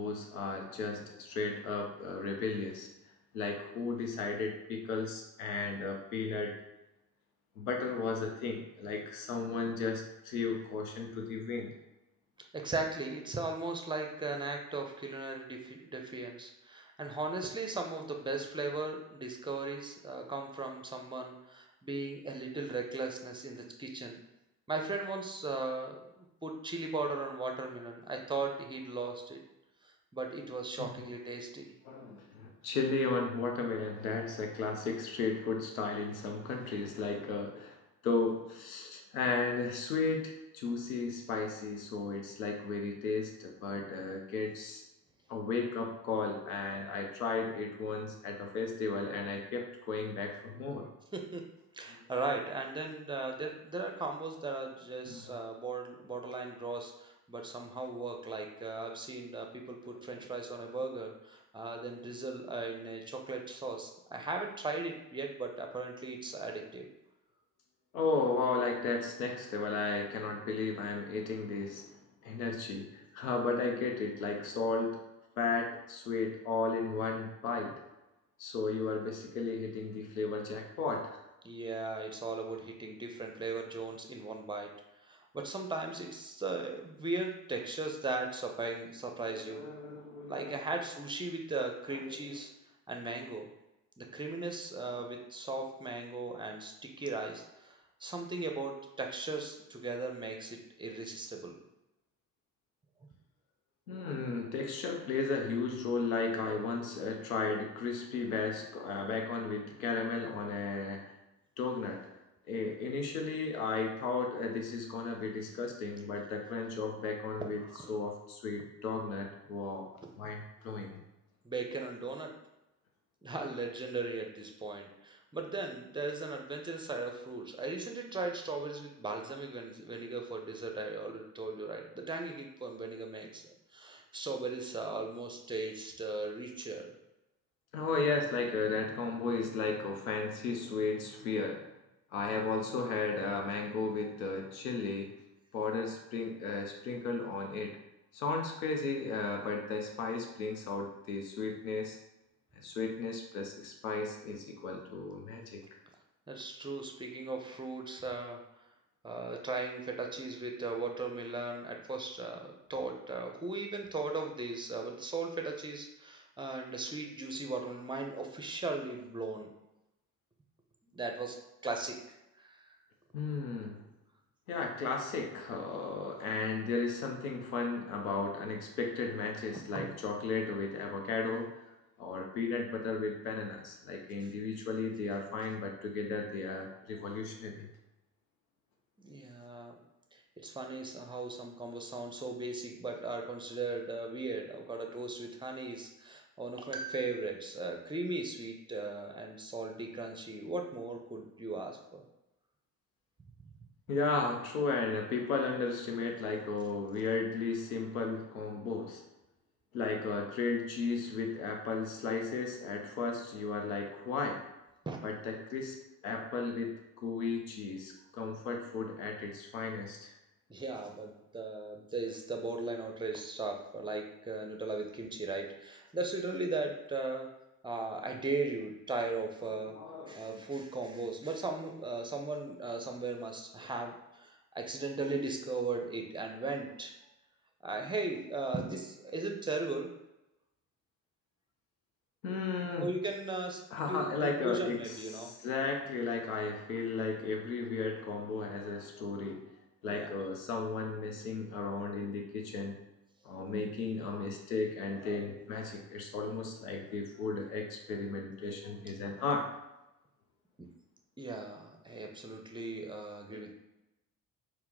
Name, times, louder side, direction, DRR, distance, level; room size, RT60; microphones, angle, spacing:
voice 1, 0.0-2.9 3.3-6.6 7.6-11.7 30.8-31.1 31.8-37.8 38.0-44.8 45.3-50.9 55.0-55.3 59.9-60.3 67.9-75.0 75.4-77.7 78.4-81.2 89.3-90.9 91.9-92.4 94.8-95.0 103.9-111.2 111.6-112.1 112.5-119.9 120.2-121.0 137.7-141.7 142.1-145.1 145.5-147.8 148.1-152.0 152.5-155.8 173.1-173.8 174.5-181.7 182.0-187.7 203.9-209.0 209.7-214.4 215.0-220.1 229.5-230.4 242.2-243.0 243.7-249.5 249.8-252.8 253.2-259.5 263.3-263.4, left 4 dB, 85° left, 2 dB, 0.5 m, -35 dB
voice 2, 12.5-24.2 24.7-29.4 29.8-31.7 51.1-51.4 51.7-66.9 81.4-84.7 85.0-89.6 90.3-92.5 92.9-93.5 94.0-96.7 97.0-101.6 117.6-118.0 121.4-122.3 123.2-136.9 156.3-158.7 159.0-169.5 170.9-171.4 171.6-172.8 179.7-179.9 189.0-189.7 190.1-202.0 214.9-215.0 220.5-227.3 227.6-229.7 230.1-237.0 237.6-239.9 242.8-243.6 243.9-245.3 249.9-250.1 261.2-263.5, right 3 dB, 10° right, 3 dB, 0.6 m, -38 dB
4.4 x 2.1 x 3.6 m, 0.93 s
figure-of-eight pair, 50°, 41 cm